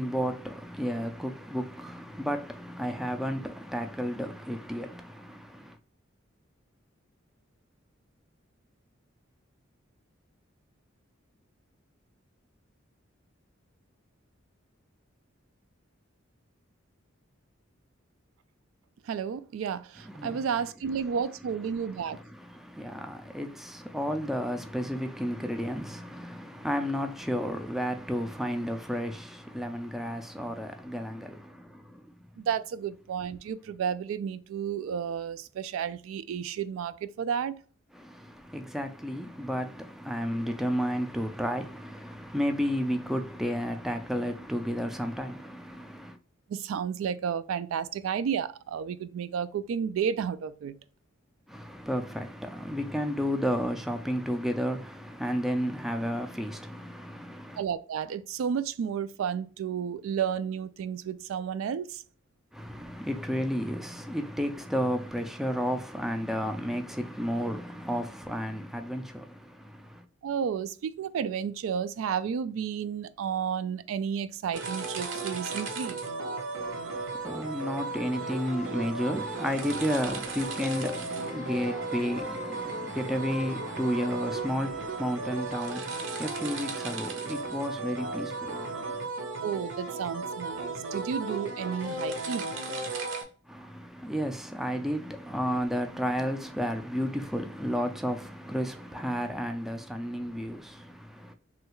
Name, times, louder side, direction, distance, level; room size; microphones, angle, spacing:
voice 1, 0.0-5.8 20.0-20.5 21.7-32.4 37.9-46.2 51.5-57.6 62.5-70.0 76.5-89.1 93.5-101.3, equal, ahead, 0.3 m, -32 dB
voice 2, 19.1-22.2 32.4-37.5 46.5-50.8 57.6-62.0 70.2-76.0 89.4-92.5, right 7 dB, 85° right, 0.3 m, -32 dB
sound 1, 74.5-93.2, right 3 dB, 65° right, 0.7 m, -35 dB
3.2 x 2.3 x 2.9 m
head